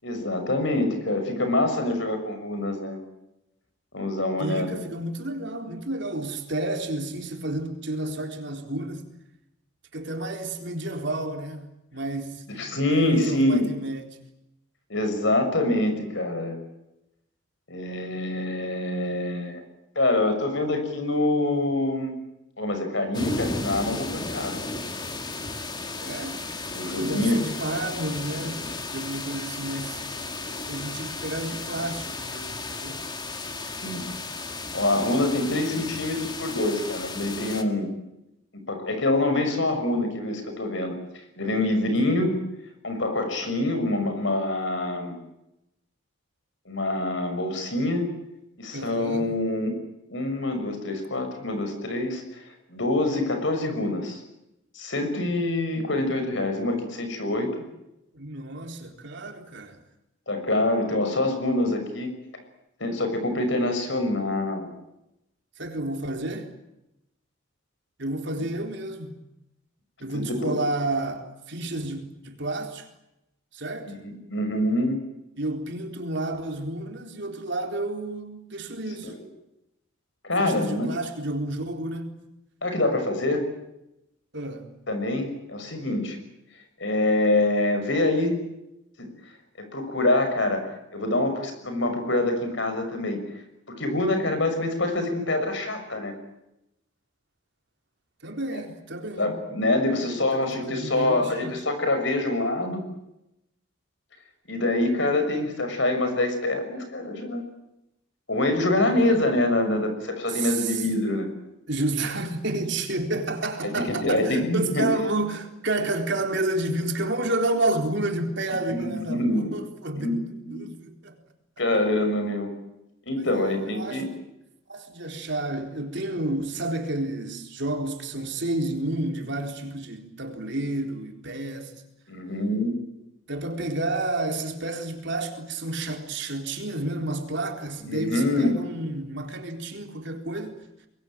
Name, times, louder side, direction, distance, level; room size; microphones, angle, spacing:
voice 1, 0.0-3.0 3.9-4.8 12.6-13.7 14.9-16.6 17.7-19.6 19.9-22.1 22.6-24.6 26.7-27.4 33.8-34.1 34.7-37.9 38.5-41.0 41.4-42.3 42.8-45.2 46.7-48.1 48.6-49.8 50.1-52.4 52.7-54.2 54.7-57.6 60.3-62.1 62.8-64.7 70.1-70.6 73.9-75.0 79.0-79.1 80.2-80.9 82.6-83.4 84.9-86.2 86.8-88.4 89.0-89.1 89.6-93.2 93.7-96.1 98.5-98.6 99.2-102.8 104.5-107.4 108.3-111.3 113.6-114.9 118.7-119.6 119.9-120.7 121.6-122.5 123.1-124.1 132.1-132.8 137.8-138.5, left 2 dB, 60° left, 6.3 m, -25 dB
voice 2, 4.4-9.0 9.9-11.7 11.9-14.2 26.0-26.5 26.9-28.7 28.9-30.0 30.4-33.1 35.4-35.7 42.0-42.2 48.7-49.3 58.1-59.8 65.6-66.5 68.0-69.2 70.0-72.9 73.5-74.0 75.4-79.1 80.4-82.2 84.3-84.7 98.2-99.4 100.2-101.6 108.8-109.2 110.3-110.9 111.7-120.3 120.5-121.2 123.2-124.1 124.7-131.8 133.3-140.6, right 2 dB, 60° right, 4.0 m, -30 dB
sound 1, 23.1-37.6, left 3 dB, 20° left, 2.1 m, -34 dB
24.0 x 22.0 x 9.1 m
head